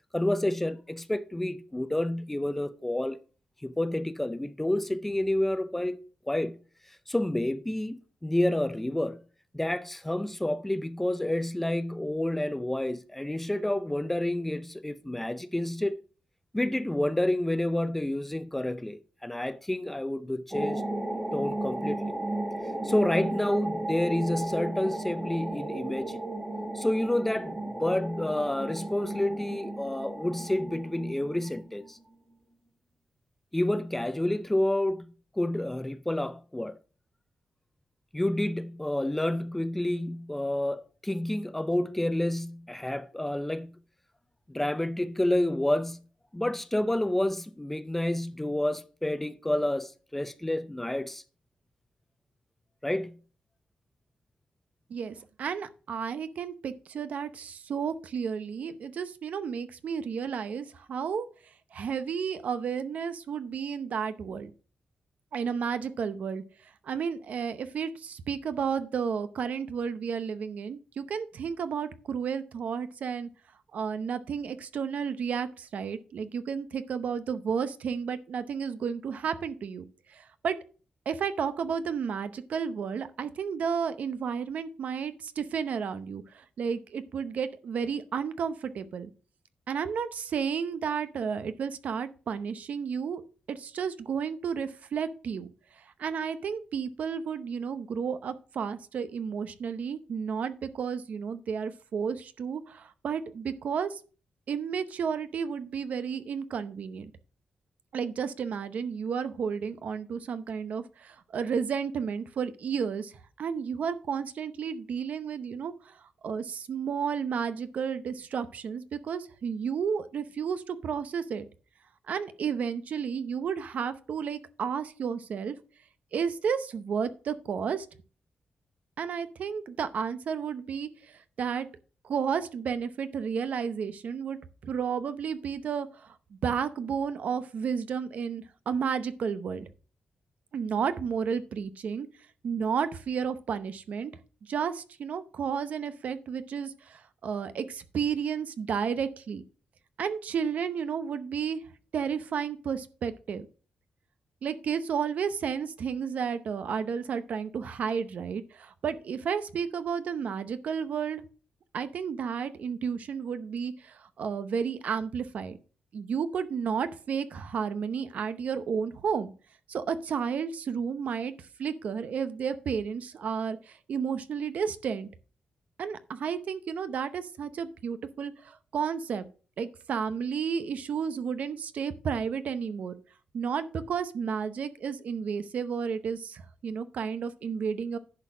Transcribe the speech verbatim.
conversation, expect we wouldn't even uh, call hypothetical. We don't sitting anywhere quite quiet. So maybe near a river that hums softly because it's like old and wise. And instead of wondering it's if magic instead, we did wondering whenever they're using correctly. And I think I would do change tone completely. So right now there is a certain safely in imagine. So you know that, but uh, responsibility uh, would sit between every sentence, even casually throughout could uh, ripple upward. You did uh, learn quickly, uh, thinking about careless, hap- uh, like dramatically once, but stubble was mechanized towards fading colors, restless nights, right? Yes, and I can picture that so clearly. It just, you know, makes me realize how heavy awareness would be in that world, in a magical world. I mean, uh, if we speak about the current world we are living in, you can think about cruel thoughts and uh, nothing external reacts, right? Like you can think about the worst thing, but nothing is going to happen to you. But if I talk about the magical world, I think the environment might stiffen around you. Like it would get very uncomfortable. And I'm not saying that uh, it will start punishing you, it's just going to reflect you. And I think people would, you know, grow up faster emotionally, not because, you know, they are forced to, but because immaturity would be very inconvenient. Like just imagine you are holding on to some kind of uh, resentment for years, and you are constantly dealing with, you know, uh, small magical disruptions because you refuse to process it. And eventually you would have to like ask yourself, is this worth the cost? And I think the answer would be that cost benefit realization would probably be the backbone of wisdom in a magical world. Not moral preaching, not fear of punishment, just, you know, cause and effect, which is uh, experienced directly. And children, you know, would be terrifying perspective. Like kids always sense things that uh, adults are trying to hide, right? But if I speak about the magical world, I think that intuition would be uh, very amplified. You could not fake harmony at your own home. So a child's room might flicker if their parents are emotionally distant. And I think, you know, that is such a beautiful concept. Like family issues wouldn't stay private anymore, not because magic is invasive or it is, you know, kind of invading a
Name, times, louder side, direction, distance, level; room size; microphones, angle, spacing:
voice 1, 0.1-3.2 3.6-6.0 6.3-6.6 7.1-9.2 9.5-16.0 16.5-20.8 21.3-22.1 22.8-26.2 26.7-32.0 33.5-36.8 38.1-43.8 44.5-46.0 46.3-51.2 52.8-53.2, left 1 dB, 10° left, 0.5 m, -29 dB
sound 1, 20.5-31.6, right 1 dB, 10° right, 1.6 m, -34 dB
voice 2, 54.9-61.3 61.7-64.5 65.3-66.4 66.9-73.3 73.7-79.8 80.2-80.6 81.1-89.1 89.7-93.2 93.5-95.5 96.0-104.0 104.5-107.1 107.9-113.1 113.4-115.7 116.2-121.4 122.1-125.5 126.1-127.9 129.0-130.9 131.4-131.7 132.0-134.4 134.6-136.1 136.4-139.6 140.5-142.1 142.4-144.1 144.5-149.4 150.0-151.6 151.9-153.5 154.4-161.2 161.7-165.6 165.9-169.3 169.7-171.3 171.6-173.6 173.9-175.1 175.8-179.2 179.6-182.9 183.3-188.0, right 6 dB, 65° right, 0.7 m, -32 dB
10.5 x 4.3 x 6.0 m
wide cardioid pair, 145°, 3 cm